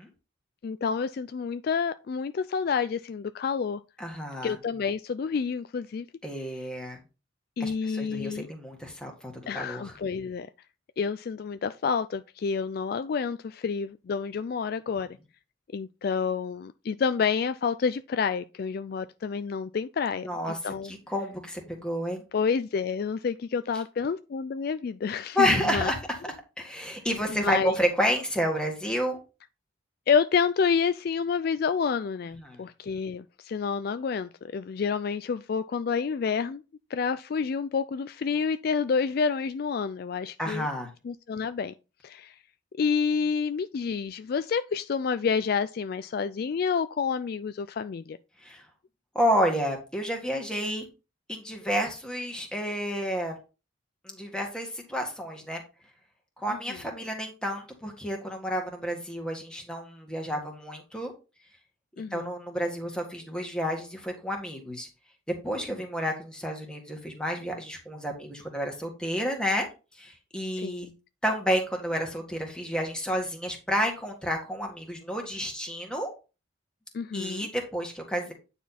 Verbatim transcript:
Então eu sinto muita muita saudade, assim, do calor, porque eu Aham. também sou do Rio, inclusive. É, as pessoas do Rio E sentem muita sa falta do calor. pois é, eu sinto muita falta, porque eu não aguento o frio da onde eu moro agora. Então e também a falta de praia, que onde eu moro também não tem praia, Nossa, então que combo que você pegou, hein. Pois é, eu não sei o que que eu estava pensando da minha vida, mas E você vai com mas frequência ao Brasil? Eu tento ir, assim, uma vez ao ano, né, Uhum. porque senão eu não aguento. Eu geralmente eu vou quando é inverno, pra fugir um pouco do frio e ter dois verões no ano, eu acho que Aham. funciona bem. E me diz, você costuma viajar, assim, mais sozinha ou com amigos ou família? Olha, eu já viajei em diversos, eh, em diversas situações, né. Com a minha Uhum. família nem tanto, porque quando eu morava no Brasil a gente não viajava muito, então Uhum. no no Brasil eu só fiz duas viagens e foi com amigos. Depois que eu vim morar aqui nos Estados Unidos eu fiz mais viagens com os amigos quando eu era solteira, né, Sim. e também quando eu era solteira fiz viagens sozinhas pra encontrar com amigos no destino. E Uhum. depois que eu casei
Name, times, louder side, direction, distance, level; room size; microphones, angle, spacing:
voice 1, 0.6-3.8 4.4-6.1 7.6-8.5 9.5-10.5 11.0-15.1 15.7-20.9 22.3-25.9 27.3-27.8 30.1-36.6 36.9-40.7 41.0-41.7 42.0-42.3 42.8-48.2 56.5-56.8 62.0-62.3 70.5-70.9 76.9-77.5, left 6 dB, 50° left, 0.3 m, -29 dB
voice 2, 4.0-4.6 6.2-7.0 7.6-9.9 20.2-22.2 25.3-26.0 26.2-29.2 32.4-32.6 40.4-40.9 48.4-48.6 49.2-50.8 51.3-53.4 54.0-55.6 56.4-61.1 62.1-64.9 65.4-69.7 70.0-70.9 71.2-76.1 77.1-78.3, equal, 5° left, 1.8 m, -30 dB
9.3 x 4.4 x 4.1 m
head